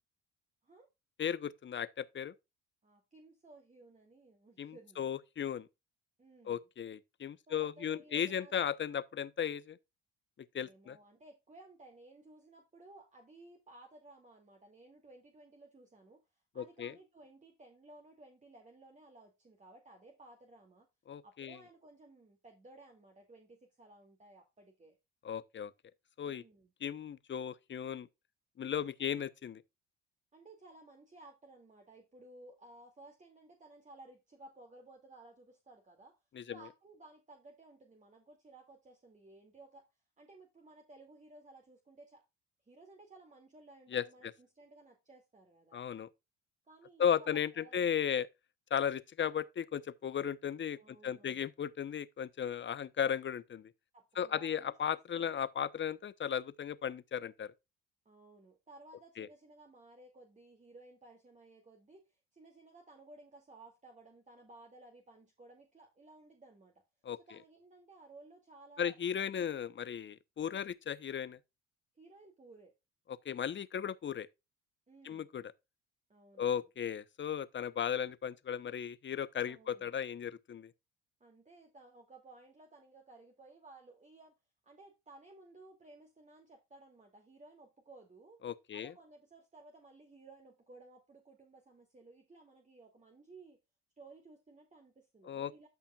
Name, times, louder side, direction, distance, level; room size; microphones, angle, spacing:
voice 1, 1.2-2.3 4.6-5.7 6.4-9.8 10.5-11.0 16.6-16.9 21.1-21.5 25.2-25.7 26.2-26.4 26.8-28.1 28.6-29.6 36.3-36.6 43.9-44.0 45.7-46.1 47.0-48.3 48.7-53.7 54.2-57.5 59.2-59.3 67.0-67.2 68.8-71.4 73.2-74.3 75.0-75.4 76.4-80.7 88.4-88.9 95.2-95.7, left 8 dB, 35° left, 0.9 m, -36 dB
voice 2, 2.8-5.1 6.2-6.7 7.5-8.5 10.5-20.9 21.2-25.0 26.2-26.7 28.8-29.2 30.3-36.1 36.5-42.2 42.6-45.8 46.6-48.0 50.8-51.4 53.9-54.7 55.2-55.4 58.1-66.7 67.2-69.0 69.3-69.5 71.9-72.7 74.9-75.3 76.1-76.6 79.4-79.9 81.2-84.3 84.6-88.4 88.7-93.6 94.0-95.7, right 2 dB, 25° right, 2.4 m, -57 dB
13.0 x 5.6 x 2.4 m
hypercardioid pair, 65°, 31 cm